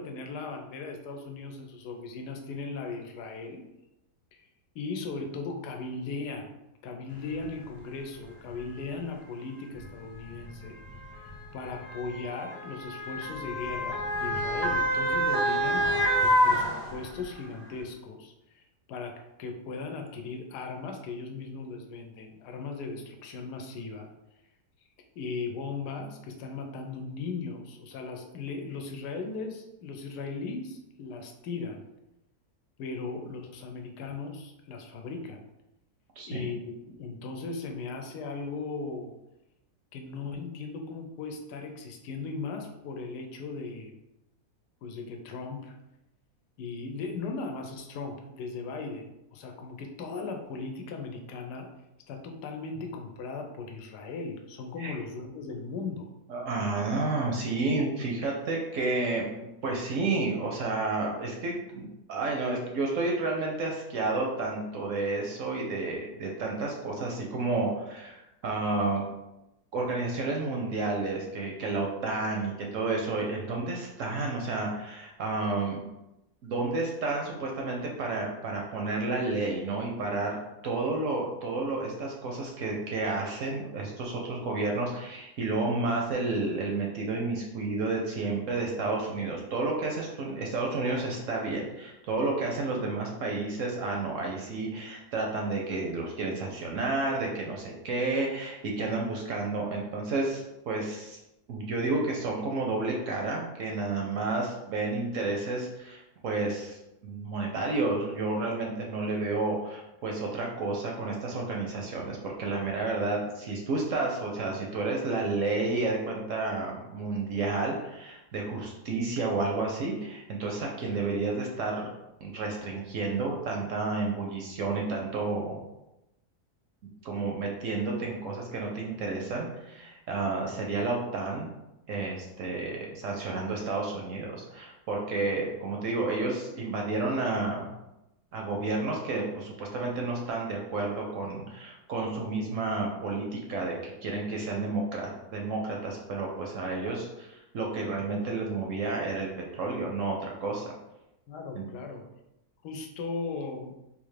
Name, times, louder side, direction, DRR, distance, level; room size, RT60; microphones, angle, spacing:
voice 1, 0.0-3.6 4.7-6.5 6.8-10.8 11.5-18.6 18.9-24.1 25.2-31.8 32.8-35.4 36.3-39.1 39.9-43.9 44.8-45.8 46.6-49.1 49.3-51.7 52.1-56.1 151.3-152.1 152.6-153.7, left 4 dB, 85° left, 4 dB, 1.2 m, -37 dB
Motor vehicle (road) / Siren, 7.4-7.5 8.5-8.7 9.8-17.4 17.8-17.9, equal, 40° left, 0.6 m, -28 dB
voice 2, 56.3-69.0 69.7-75.8 76.4-101.2 101.5-121.9 122.2-125.6 127.0-131.5 131.9-137.7 138.3-149.3 149.5-150.7 151.5-151.7, right 3 dB, 70° right, 0 dB, 0.8 m, -31 dB
3.4 x 2.5 x 3.2 m, 0.91 s
omnidirectional pair, 1.7 m